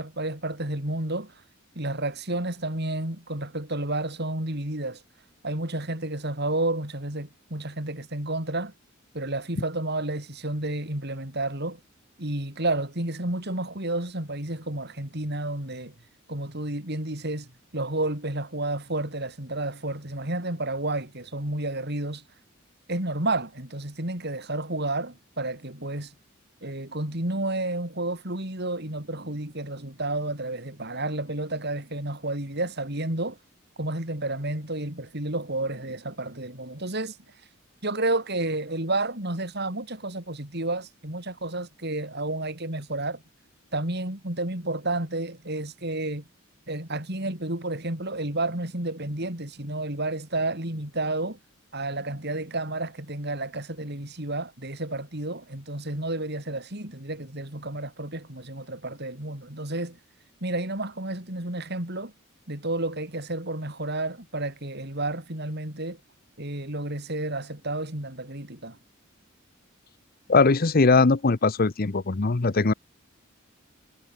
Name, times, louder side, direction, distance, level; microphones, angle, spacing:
voice 1, 0.0-1.3 1.8-5.0 5.4-8.7 9.1-11.8 12.2-15.9 16.3-22.2 22.9-26.1 26.6-33.4 33.8-37.2 37.8-43.2 43.7-46.3 46.7-51.4 51.7-60.0 60.4-62.1 62.5-66.0 66.4-68.8, right 2 dB, 55° right, 5.5 m, -31 dB
voice 2, 70.3-72.7, left 3 dB, 45° left, 0.8 m, -20 dB
head